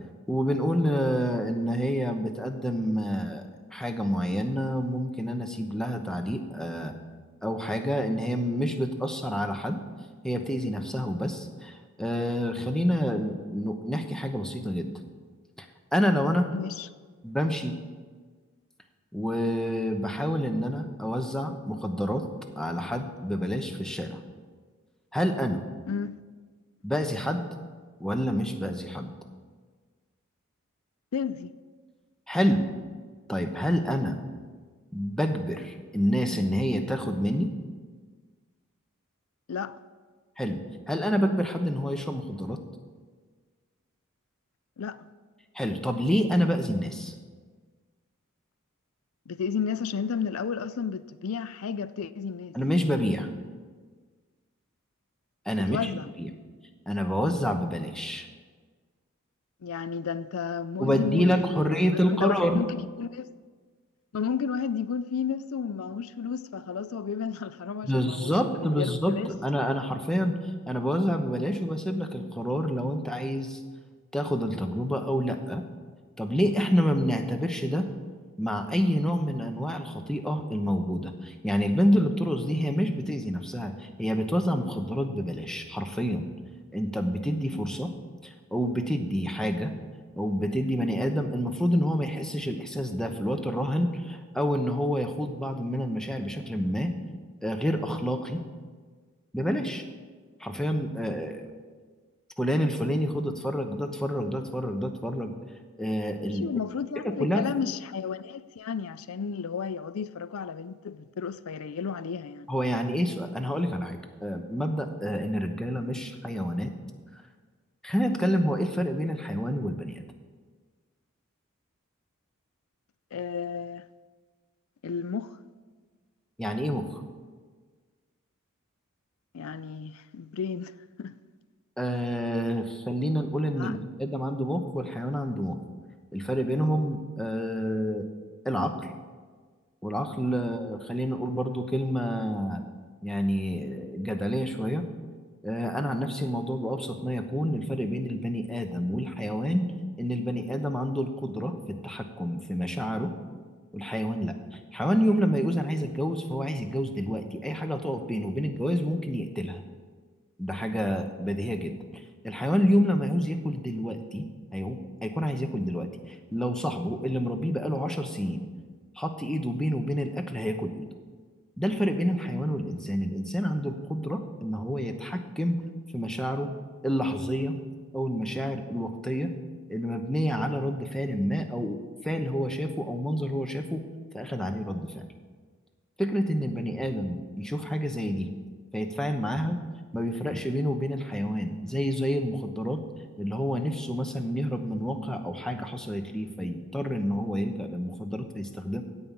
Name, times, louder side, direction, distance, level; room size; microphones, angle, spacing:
voice 1, 0.3-3.4 3.7-6.9 7.4-9.8 10.2-15.0 15.6-15.7 15.9-16.5 17.2-17.8 19.1-22.3 22.6-24.2 25.1-25.6 26.8-27.5 28.0-29.1 32.3-32.7 33.3-34.2 34.9-37.5 40.4-40.6 40.9-42.6 45.5-47.1 52.5-53.3 55.5-55.9 56.2-56.3 56.9-58.3 60.8-62.6 67.8-70.4 70.7-73.6 74.1-75.6 76.2-77.9 78.4-86.3 86.7-87.9 88.2-89.7 90.2-96.9 97.4-98.4 99.3-99.8 100.4-101.5 102.4-105.3 105.8-106.5 107.0-107.5 112.5-116.7 117.8-120.0 126.4-127.0 131.8-135.6 136.1-138.0 138.4-138.9 139.8-142.6 143.0-144.9 145.4-149.7 150.0-153.1 153.7-159.6 160.4-161.8 162.2-168.5 169.0-170.9 171.6-175.6 175.9-176.5 176.8-177.6 177.9-179.3 179.7-183.8 184.1-185.0 186.0-188.3 188.7-189.6 189.9-192.8 193.2-198.8, equal, 5° left, 0.9 m, -28 dB
voice 2, 16.5-16.9 25.9-26.2 31.1-31.5 39.5-39.8 44.8-45.0 49.3-52.6 55.5-56.1 59.6-63.3 64.1-68.3 68.6-69.3 106.3-112.5 123.1-123.8 124.8-125.3 129.3-130.7 131.0-131.2 133.6-133.8 140.4-140.5, left 6 dB, 75° left, 0.4 m, -32 dB
16.5 x 5.5 x 8.3 m
head